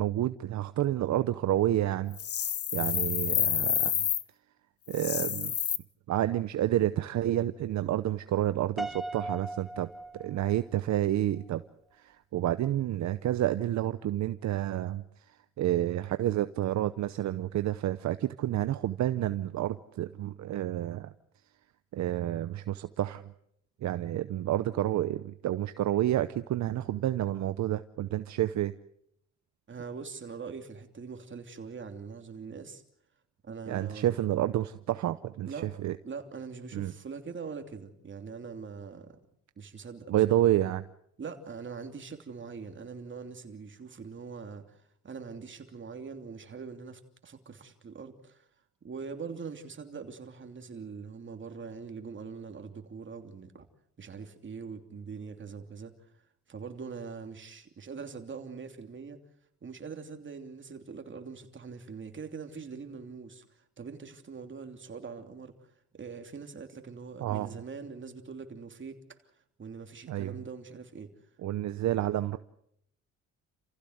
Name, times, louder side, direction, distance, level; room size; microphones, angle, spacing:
voice 1, 0.0-2.2 2.7-3.9 4.9-5.5 6.1-11.6 12.0-15.0 15.6-21.1 21.9-23.2 23.8-28.7 33.7-36.0 36.7-36.9 40.1-40.9 67.2-67.5 70.1-70.3 71.4-72.4, right 13 dB, 65° right, 0.8 m, -29 dB
sound 1, 2.1-4.2 4.9-5.8, left 9 dB, 50° left, 1.0 m, -29 dB
Piano, 8.8-11.0, right 1 dB, ahead, 1.4 m, -39 dB
voice 2, 29.7-32.8 33.4-34.2 35.5-35.8 36.0-39.2 39.6-40.5 41.2-48.5 48.8-53.7 54.0-56.2 56.5-59.2 59.6-69.0 69.6-71.1, right 5 dB, 40° right, 3.0 m, -43 dB
29.0 x 15.5 x 8.0 m
cardioid pair, 90°, 30 cm